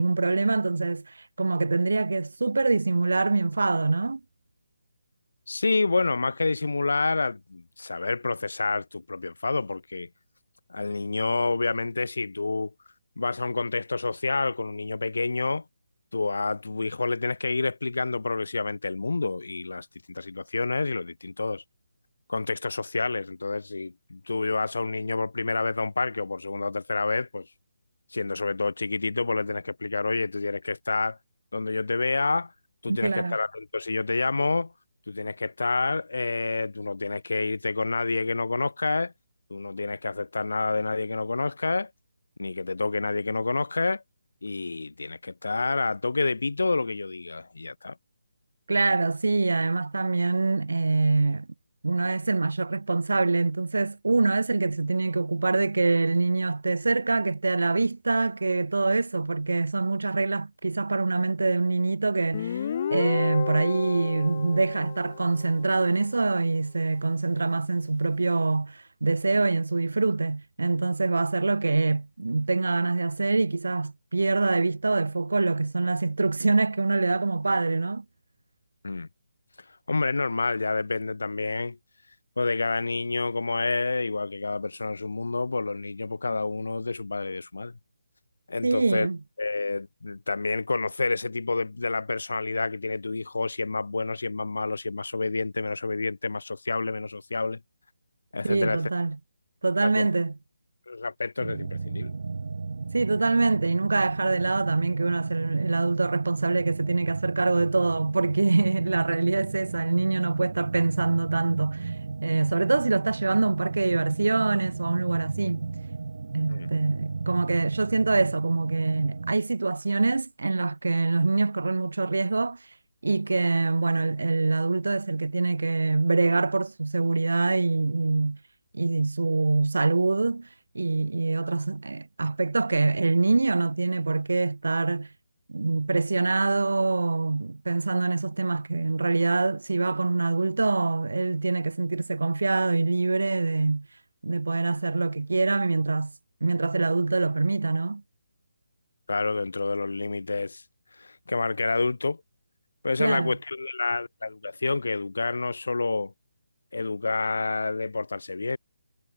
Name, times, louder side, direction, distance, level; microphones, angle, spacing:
voice 1, 0.0-4.2 32.9-33.4 48.7-51.5 51.8-62.6 62.9-78.0 88.6-89.2 98.4-99.2 99.6-100.3 102.9-111.9 112.2-115.6 116.3-122.6 123.0-128.4 128.7-130.5 130.7-135.1 135.5-143.9 144.2-146.1 146.4-148.0 153.0-153.3, right 3 dB, 90° right, 7.7 m, -25 dB
voice 2, 5.5-10.1 10.7-12.7 13.2-15.6 16.1-21.6 22.3-27.5 28.1-31.2 31.5-32.5 32.8-34.7 35.1-39.1 39.5-41.9 42.4-44.0 44.4-48.0 78.8-79.1 79.9-81.8 82.4-87.7 88.5-89.1 89.4-97.6 98.3-98.8 99.8-100.1 100.9-102.1 116.5-116.7 149.1-150.6 151.0-152.2 152.8-156.1 156.7-158.6, left 3 dB, 80° left, 4.2 m, -28 dB
Guitar, 62.3-65.8, left 8 dB, 25° left, 5.0 m, -32 dB
sound 1, 101.4-119.4, right 4 dB, 55° right, 1.5 m, -34 dB
hypercardioid pair, 180°, 0 cm